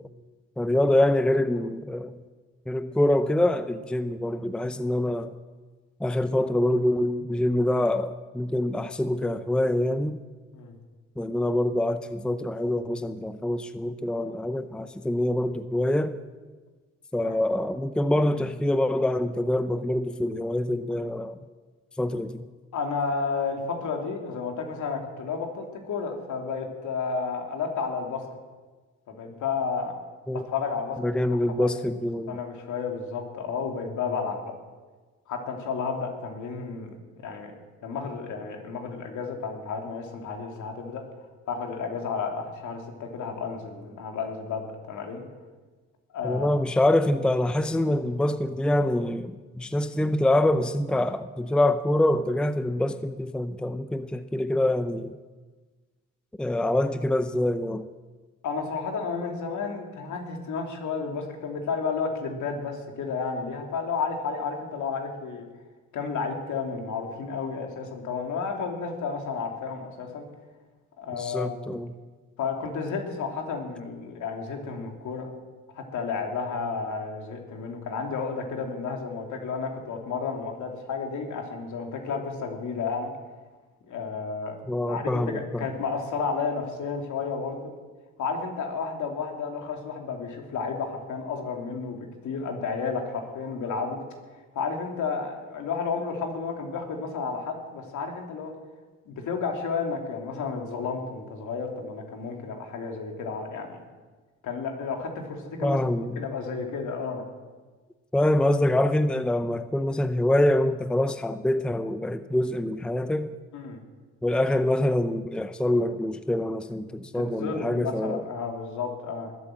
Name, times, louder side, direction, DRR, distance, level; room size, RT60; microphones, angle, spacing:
voice 1, 0.6-2.2 2.7-5.3 6.0-10.2 11.2-16.2 17.1-21.4 22.0-22.5 30.3-30.4 31.0-32.4 46.2-55.2 56.4-57.9 71.1-71.9 84.7-85.7 105.6-106.2 108.1-113.3 114.2-118.2, left 1 dB, 5° left, 12 dB, 0.6 m, -25 dB
voice 2, 22.7-28.2 29.1-29.9 30.3-31.0 31.3-31.7 32.3-34.5 35.3-36.9 37.1-37.5 37.8-41.0 41.5-45.2 46.1-46.6 58.4-65.4 65.9-70.3 71.0-71.8 72.4-75.3 75.7-83.1 83.9-84.5 84.9-87.7 88.2-92.0 92.2-94.0 94.5-98.5 99.1-103.8 104.4-105.8 106.2-107.2 113.5-113.8 116.9-119.3, left 5 dB, 75° left, 3 dB, 2.9 m, -32 dB
20.5 x 8.3 x 7.6 m, 1.3 s
cardioid pair, 90°, 30 cm